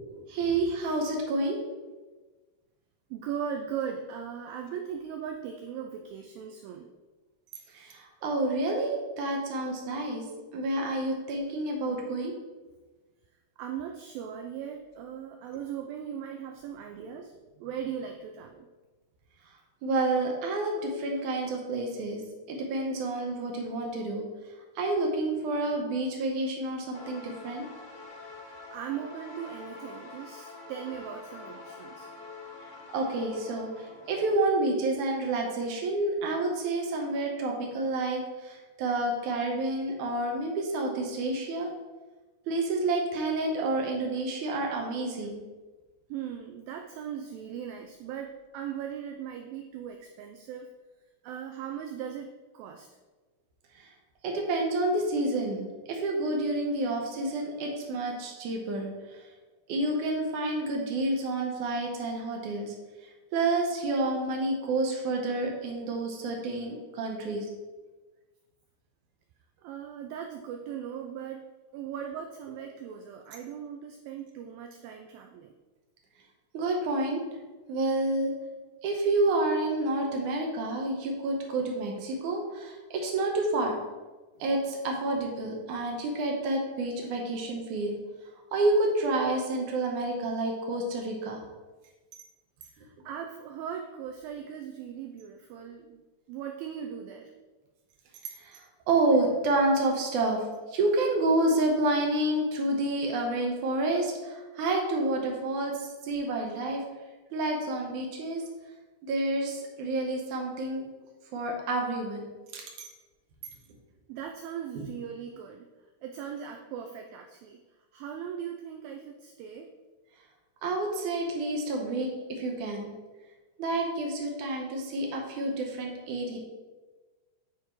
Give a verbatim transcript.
Hey, how's it going? Good, good. Uh, I've been thinking about taking a vacation soon. Oh, really? That sounds nice. Where are you thinking about going? I'm not sure yet. Uh, I was hoping you might have some ideas. Where do you like to travel? Well, I love different kinds of places. It depends on what you want to do. Are you looking for a beach vacation or something different? I'm open to anything. Just tell me about some options. Okay, so if you want beaches and relaxation, I would say somewhere tropical like the Caribbean or maybe Southeast Asia. Places like Thailand or Indonesia are amazing. Hmm, that sounds really nice, but I'm worried it might be too expensive. Uh, how much does it cost? It depends on the season. If you go during the off season, it's much cheaper. You can find good deals on flights and hotels. Plus, your money goes further in those certain countries. Uh, that's good to know, but what about somewhere closer? I don't want to spend too much time traveling. Good point. Well, if you are in North America, you could go to Mexico. It's not too far. It's affordable and you get that beach vacation feel. Or you could try Central America like Costa Rica. I've heard Costa Rica is really beautiful. What can you do there? Oh, tons of stuff. You can go zip lining through the uh, rainforest, hike to waterfalls, see wildlife, relax on beaches. There's really something for everyone. That sounds really good. It sounds ac- perfect actually. How long do you think I should stay? I would say at least a week if you can. That gives you time to see a few different areas.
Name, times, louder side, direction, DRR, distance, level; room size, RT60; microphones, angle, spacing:
voice 1, 0.1-1.6 7.7-10.2 10.5-12.3 19.8-22.2 22.5-24.2 24.8-27.7 32.9-41.7 42.5-45.4 54.2-55.6 55.9-58.9 59.7-62.7 63.3-67.5 76.5-77.2 77.7-78.3 78.8-83.8 84.4-88.0 88.5-91.4 98.4-98.6 98.9-100.4 100.7-106.8 107.3-108.4 109.0-110.9 111.3-112.6 114.8-114.9 120.6-122.9 123.6-126.4, right 2 dB, 75° right, 1 dB, 1.9 m, -29 dB
voice 2, 3.1-6.9 13.6-18.7 28.7-32.1 46.1-50.7 51.2-52.9 69.6-71.5 71.7-75.5 92.7-96.0 96.3-97.3 111.6-111.7 114.1-115.7 116.0-117.6 117.9-119.7, right 8 dB, 90° right, 4 dB, 2.1 m, -39 dB
sound 1, 26.9-34.4, left 3 dB, 70° left, 1.8 m, -46 dB
9.5 x 3.7 x 4.5 m, 1.2 s
omnidirectional pair, 4.7 m